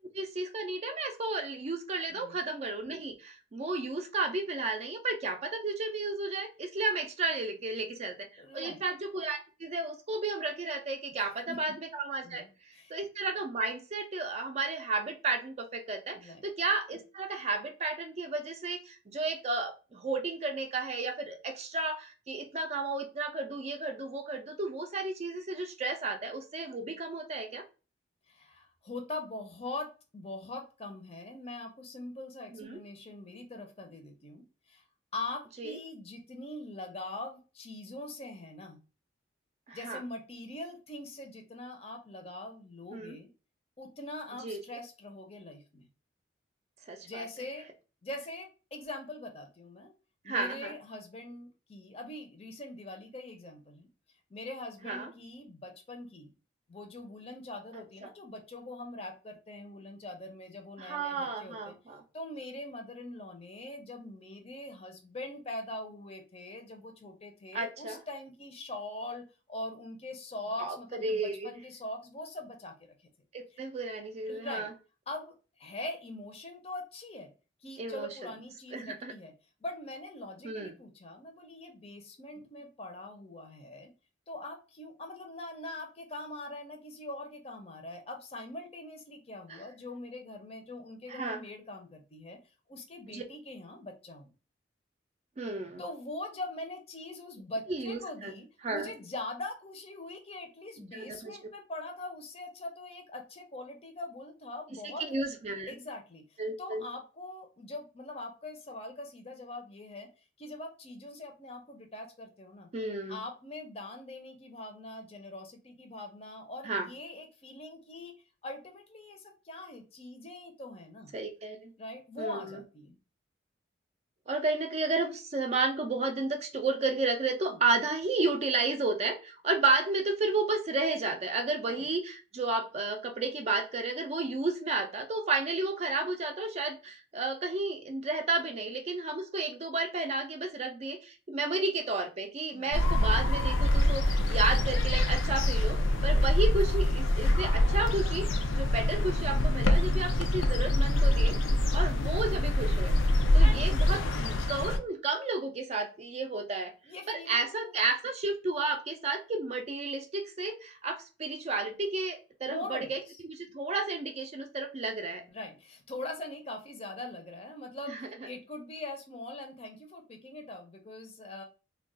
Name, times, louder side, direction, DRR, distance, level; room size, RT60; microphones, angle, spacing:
voice 1, 0.1-27.6 32.5-32.8 35.6-35.7 39.7-40.0 42.9-43.2 44.3-44.6 46.9-47.2 50.3-50.7 54.8-55.1 58.0-58.1 60.8-62.0 67.5-68.0 70.6-70.8 71.0-71.5 73.3-74.7 77.8-78.1 78.7-79.1 80.4-80.7 82.4-82.5 91.1-91.4 93.1-93.2 95.4-95.8 97.7-98.3 98.6-98.9 100.8-101.4 104.8-105.7 106.4-106.8 112.7-113.2 116.6-116.9 121.1-121.7 122.2-122.6 124.3-151.3 151.7-152.9 153.3-156.7 157.1-165.2 167.9-168.1, right 3 dB, 35° right, 5 dB, 0.4 m, -32 dB
voice 2, 2.1-2.4 8.4-8.8 11.2-11.6 12.2-12.9 16.1-16.4 28.3-34.8 35.1-38.8 39.7-43.3 43.8-45.9 47.0-47.7 48.0-49.9 50.2-53.9 54.3-56.3 56.7-61.8 62.1-72.7 74.3-74.7 75.1-77.3 77.6-79.3 79.6-83.9 84.3-92.4 92.7-94.3 95.8-105.2 105.7-106.2 106.6-110.1 110.4-112.7 113.1-118.1 118.4-121.1 121.8-123.0 127.4-127.6 131.6-131.9 142.5-142.8 151.3-151.4 153.4-153.6 156.8-157.8 162.4-163.2 165.3-171.4, left 2 dB, 30° left, 3 dB, 0.6 m, -42 dB
sound 1, 142.7-154.8, left 1 dB, 90° left, 0.4 m, -25 dB
2.3 x 2.3 x 3.7 m, 0.33 s
head